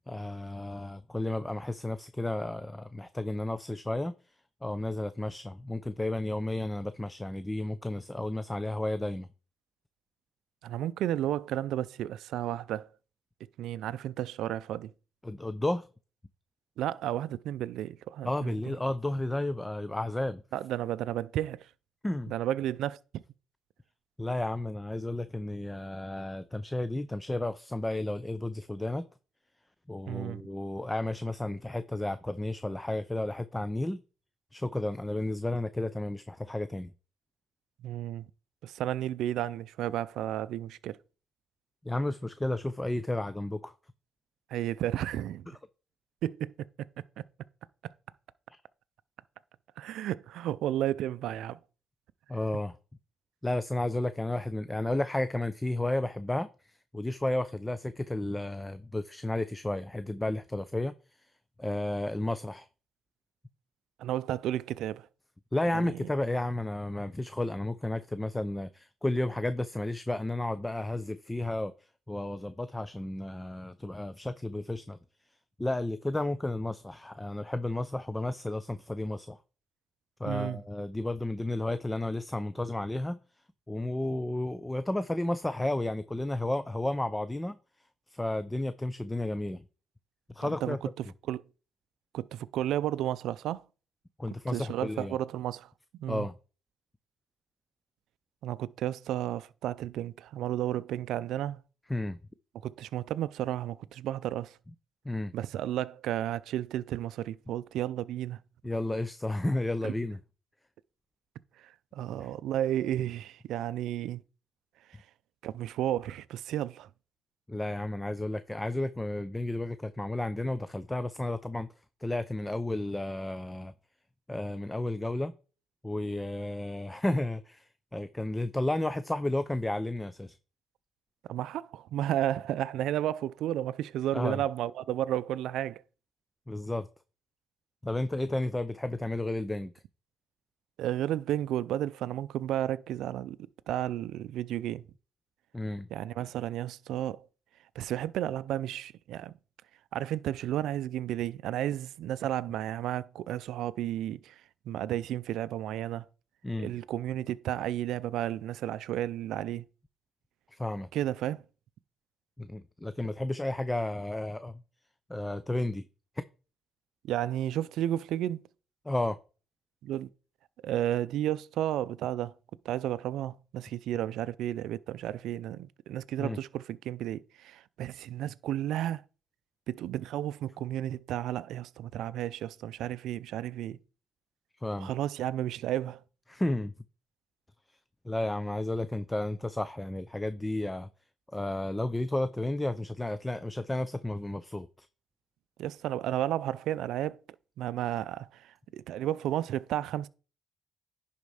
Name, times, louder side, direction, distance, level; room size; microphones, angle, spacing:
voice 1, 0.1-4.1 4.6-9.3 15.2-15.9 18.2-20.4 22.0-22.3 24.2-29.1 29.9-34.0 34.5-36.9 41.8-43.7 52.3-52.8 53.4-60.9 61.6-62.7 65.5-71.7 72.1-75.0 75.6-79.4 80.2-83.2 83.7-87.6 88.1-89.6 90.3-90.8 94.2-95.2 96.1-96.3 101.9-102.2 105.0-105.3 108.6-110.2 117.5-121.7 122.0-123.7 124.3-125.3 125.8-130.4 134.1-134.4 136.5-136.9 137.8-139.7 145.5-145.9 156.4-156.7 160.5-160.9 162.4-164.5 165.1-165.8 166.2-166.3 168.9-169.2 176.2-176.4 184.6-184.9 186.3-186.7 188.0-190.9 191.3-194.9, left 1 dB, 10° left, 0.5 m, -32 dB
voice 2, 10.6-12.9 13.6-14.9 16.8-18.7 20.5-21.7 22.3-23.2 30.1-30.4 37.8-38.3 38.6-41.0 44.5-45.5 46.2-46.5 49.8-51.6 64.0-65.1 65.7-66.0 80.2-80.6 90.4-91.4 92.1-93.6 94.5-95.7 96.0-96.3 98.4-101.6 102.5-104.6 105.3-108.4 109.8-109.9 111.6-114.2 115.4-116.9 131.3-135.8 140.8-143.4 143.7-144.8 145.9-147.3 147.8-149.3 149.9-156.0 156.6-159.6 160.9-161.4 167.0-168.4 169.8-170.1 170.6-172.3 172.6-179.0 179.7-183.8 184.8-186.0 195.6-197.2 197.6-200.1, right 12 dB, 80° right, 0.4 m, -32 dB
10.5 x 4.3 x 4.8 m
cardioid pair, 90°, 0 cm